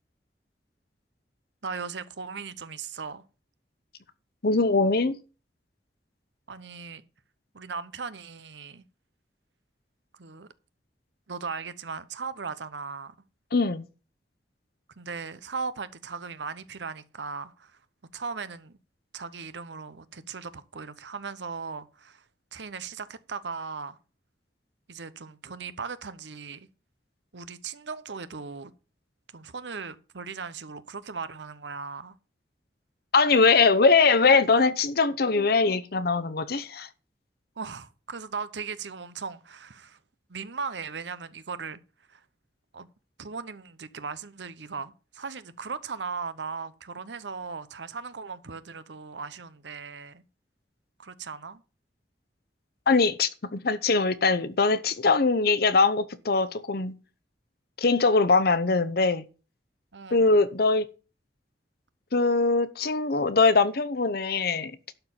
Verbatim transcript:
나 요새 고민이 좀 있어. 무슨 고민? 아니, 우리 남편이 그, 너도 알겠지만 사업을 하잖아. 응, 근데 사업할 때 자금이 많이 필요하니까 뭐 처음에는 자기 이름으로 뭐 대출도 받고 이렇게 하면서 체인을 시작했다가 이제 좀 돈이 빠듯한지 우리 친정 쪽에도 좀 손을 벌리자는 식으로 그렇게 말을 하는 거야. 아니, 왜, 왜, 왜, 너네 친정 쪽이 왜 얘기가 나오는 거지? 어, 그래서 나도 되게 지금 엄청 민망해. 왜냐면 이거를 어, 부모님들께 말씀드리기가 사실 이제 그렇잖아. 나 결혼해서 잘 사는 것만 보여드려도 아쉬운데 그렇지 않아? 아니, 난 지금 일단 너네 친정 얘기가 나온 것부터 조금 개인적으로 마음에 안 드는데, 응, 그, 너희, 그 친구, 너의 남편분의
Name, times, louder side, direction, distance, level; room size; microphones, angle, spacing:
voice 1, 1.6-3.3 6.5-7.0 7.5-8.8 10.1-10.5 11.3-13.1 15.0-17.8 18.1-18.8 19.1-22.2 22.5-24.0 24.9-26.7 27.3-28.7 29.3-32.2 37.6-40.0 40.3-41.8 42.1-42.2 42.7-42.9 43.2-50.2 51.0-51.6 59.9-60.4, right 5 dB, 80° right, 0.9 m, -38 dB
voice 2, 4.4-5.2 13.5-13.8 33.1-36.9 52.9-57.0 57.8-59.3 60.1-60.9 62.1-64.9, left 4 dB, 60° left, 0.8 m, -22 dB
12.0 x 4.5 x 7.1 m
head